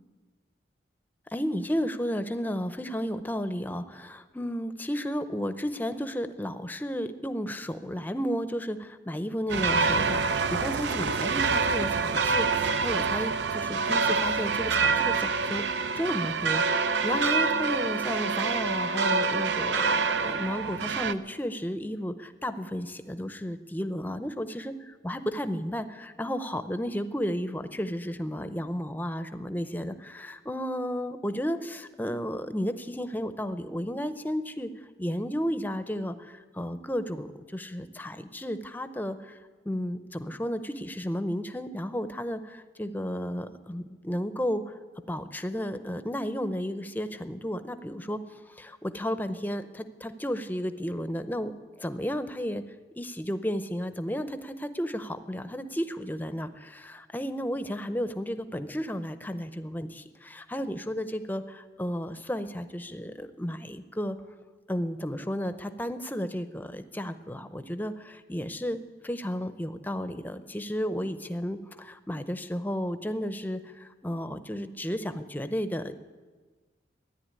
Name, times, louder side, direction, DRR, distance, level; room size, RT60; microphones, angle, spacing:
voice 1, 1.3-39.4 39.6-44.8 45.1-52.6 52.9-64.2 64.7-68.8 69.0-75.9, equal, 10° left, 10 dB, 0.6 m, -33 dB
sound 1, 9.5-21.1, right 4 dB, 75° right, 0.6 m, -26 dB
13.5 x 10.5 x 9.7 m, 1.4 s
head